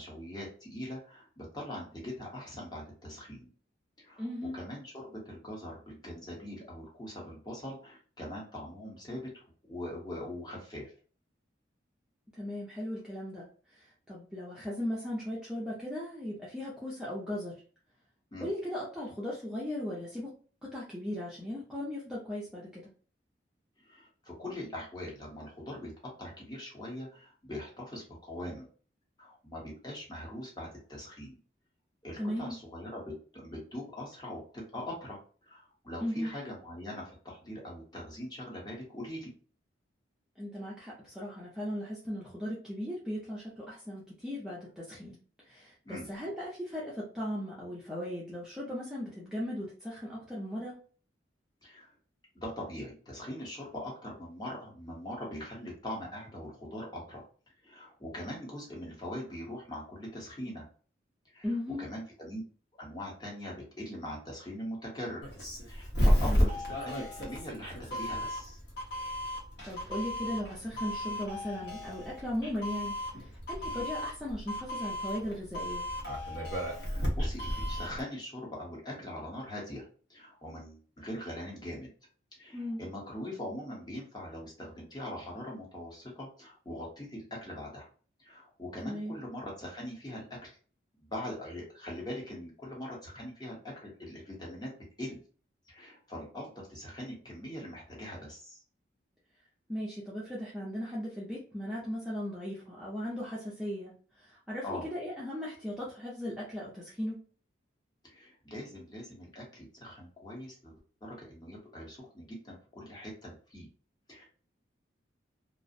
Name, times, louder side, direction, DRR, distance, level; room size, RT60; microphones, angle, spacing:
voice 1, 0.0-3.5 4.0-4.3 4.5-10.9 18.3-18.5 23.8-28.7 29.2-31.4 32.0-39.3 45.8-46.1 51.6-51.9 52.3-57.2 57.6-60.7 61.2-61.5 61.8-62.4 62.8-65.3 65.6-68.6 73.7-73.8 76.7-79.8 80.1-81.9 82.3-87.9 88.2-90.6 91.0-94.7 95.0-95.2 95.6-98.6 104.6-104.9 108.0-110.7 111.0-113.7 114.1-114.2, left 1 dB, 20° left, -3 dB, 0.8 m, -42 dB
voice 2, 4.2-4.6 12.3-17.5 18.4-20.3 20.7-22.8 32.2-32.6 36.0-36.3 40.4-45.2 45.4-50.8 61.4-61.8 66.2-66.5 69.6-75.9 82.5-82.8 88.8-89.2 99.7-107.2, left 1 dB, 5° right, -7 dB, 0.5 m, -37 dB
Doorbell, 65.2-78.0, equal, 60° left, 0.8 m, -32 dB
2.4 x 2.0 x 2.5 m, 0.41 s
head